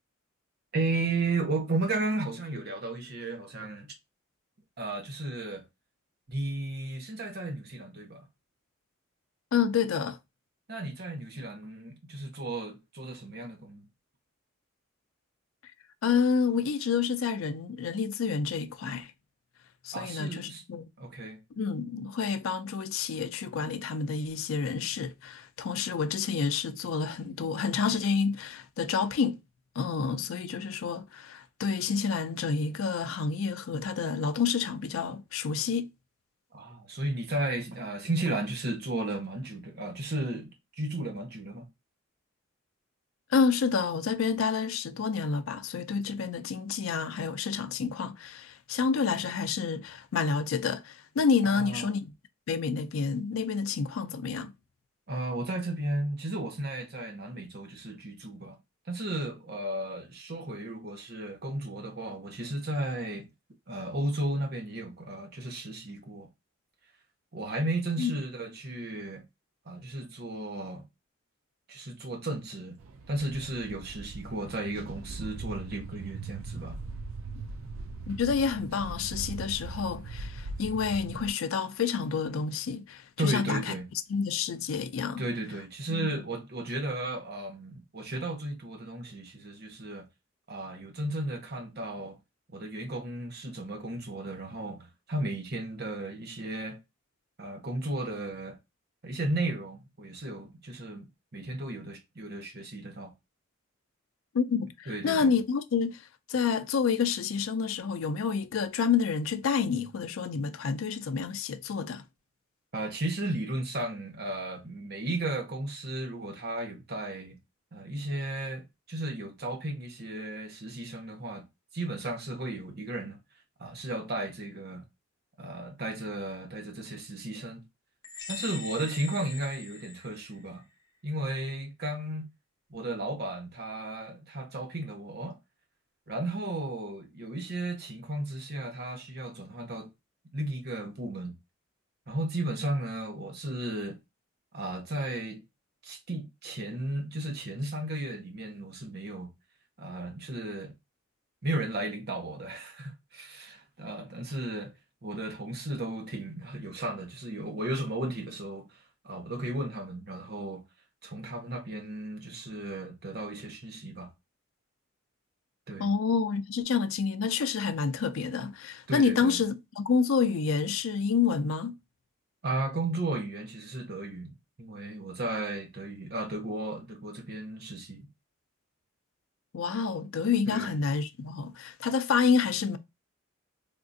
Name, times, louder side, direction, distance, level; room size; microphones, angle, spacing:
voice 1, 0.7-3.9 4.8-5.6 6.3-8.3 10.7-13.9 19.9-20.6 21.0-21.4 36.5-40.5 40.8-41.7 51.4-51.9 55.1-58.6 58.9-63.3 63.7-66.3 67.3-69.2 69.7-70.8 71.7-72.8 73.1-76.8 77.3-77.4 83.2-83.9 85.2-90.1 90.5-92.2 92.5-96.8 97.4-98.6 99.0-103.1 104.9-105.4 112.7-117.4 117.7-121.4 121.7-123.2 123.6-124.8 125.4-127.6 128.3-130.6 131.0-132.3 132.7-135.4 136.1-139.9 140.3-141.3 142.1-144.0 144.5-145.4 145.8-149.3 149.8-150.7 151.4-154.7 155.0-160.6 161.0-164.1 165.7-165.9 168.9-169.4 172.4-174.3 174.6-178.1 180.5-180.8, right 2 dB, 50° right, 0.8 m, -34 dB
voice 2, 9.5-10.2 16.0-19.1 19.8-20.9 21.6-29.4 29.8-35.9 43.3-52.1 52.5-54.5 68.0-68.1 78.1-83.8 84.1-85.2 85.9-86.1 104.3-112.0 165.8-171.8 179.5-182.8, left 6 dB, 85° left, 0.4 m, -29 dB
sound 1, 72.8-81.3, right 3 dB, 85° right, 0.4 m, -40 dB
sound 2, 128.0-130.6, left 6 dB, 20° left, 0.7 m, -42 dB
3.6 x 2.4 x 2.5 m
head